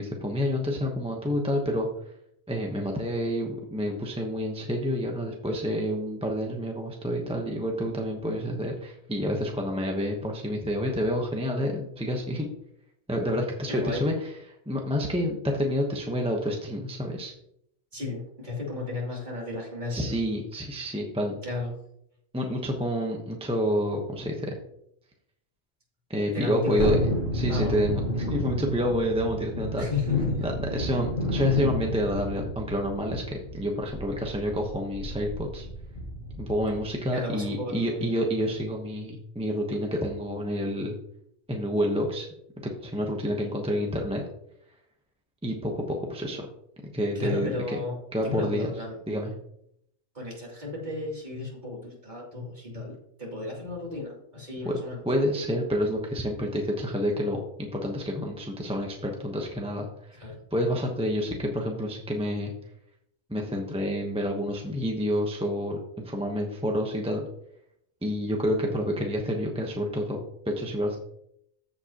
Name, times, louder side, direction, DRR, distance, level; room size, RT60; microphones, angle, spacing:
voice 1, 0.0-1.9 2.5-12.5 13.1-14.1 14.7-17.3 19.9-21.3 22.3-24.5 26.1-27.0 27.3-29.9 30.4-35.7 36.4-40.9 41.5-42.3 42.8-44.2 45.4-46.5 46.9-47.5 48.1-48.7 49.1-49.3 54.6-54.7 55.0-62.5 63.3-65.8 66.0-67.3 68.0-71.0, equal, 5° right, 1 dB, 0.8 m, -28 dB
voice 2, 13.7-14.1 17.9-20.2 21.4-21.7 26.3-27.0 27.5-27.8 29.8-30.5 37.1-38.1 47.1-48.0 48.2-49.0 50.1-55.0 60.2-60.4, left 3 dB, 35° right, -4 dB, 3.1 m, -34 dB
Thunderstorm, 26.8-37.0 37.3-37.4, equal, 40° left, 2.1 m, -31 dB
14.5 x 5.2 x 2.9 m, 0.74 s
omnidirectional pair, 1.4 m